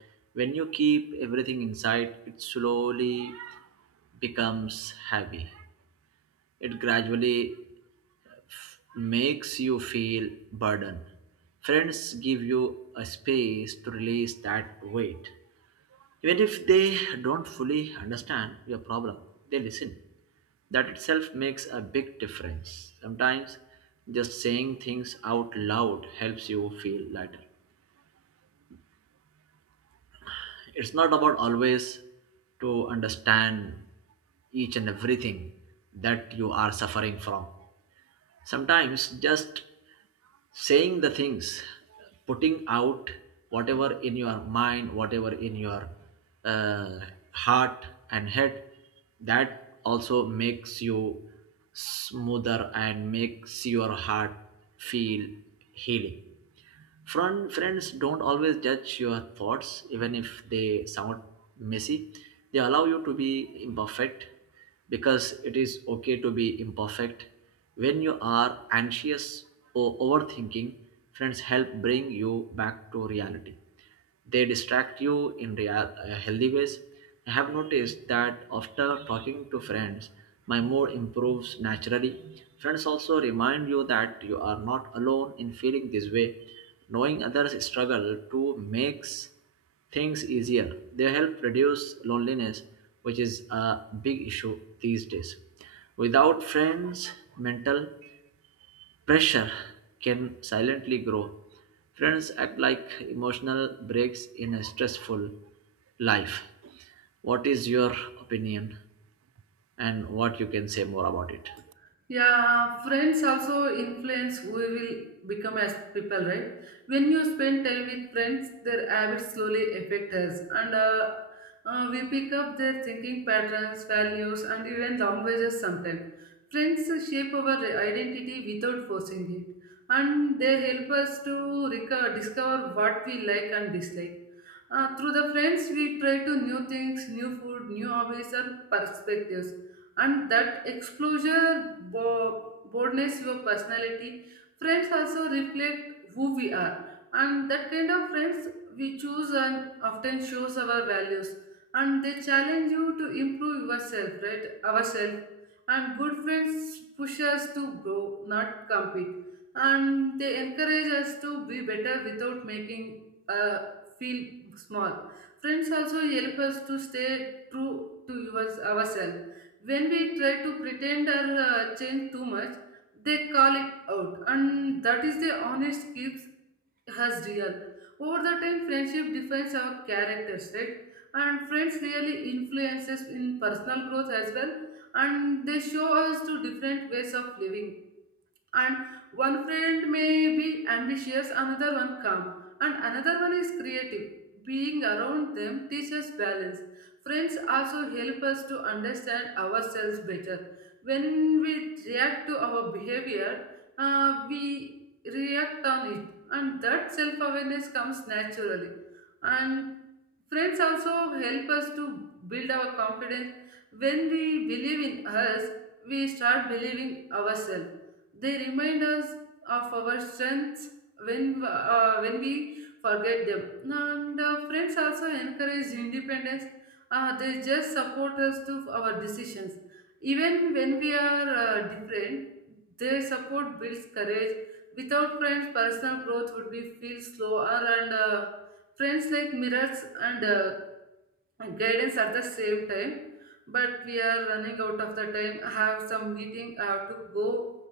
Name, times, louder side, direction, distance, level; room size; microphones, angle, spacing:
voice 1, 0.3-3.6 4.2-5.6 6.6-7.6 8.3-11.0 11.6-15.2 16.2-19.2 19.5-19.9 20.7-23.6 24.1-27.4 30.2-32.0 32.6-33.8 34.5-35.4 35.9-37.5 38.5-39.5 40.5-43.2 43.5-45.9 46.4-48.6 49.2-49.6 49.8-51.2 51.8-54.3 54.8-55.3 55.8-56.2 57.1-61.2 61.6-62.3 62.5-64.3 64.9-67.2 67.8-69.4 69.7-70.8 71.2-73.5 74.3-76.8 77.3-80.1 80.5-86.6 86.9-89.3 89.9-92.6 93.0-95.4 95.6-98.1 99.1-99.7 100.0-101.3 102.0-105.3 106.0-106.7 107.2-108.8 109.8-111.6, right 8 dB, 70° right, 0.3 m, -28 dB
voice 2, 112.1-126.1 126.5-129.5 129.9-134.2 134.5-139.5 140.0-142.4 142.7-144.2 144.6-151.3 151.7-155.2 155.7-159.1 159.5-163.0 163.3-163.7 164.0-169.2 169.6-172.6 173.0-176.2 176.9-177.7 178.0-180.8 181.1-184.6 184.9-187.7 188.5-194.1 194.4-196.6 197.1-200.5 200.8-203.4 203.8-204.7 205.0-208.7 209.2-209.8 210.3-213.4 213.7-215.5 215.8-217.7 218.1-219.2 219.4-220.7 221.0-226.5 226.9-229.5 230.0-232.2 232.8-234.4 234.7-238.4 238.8-240.6 241.4-243.0 243.5-247.5, right 3 dB, 40° right, 0.9 m, -29 dB
13.5 x 5.2 x 4.2 m
head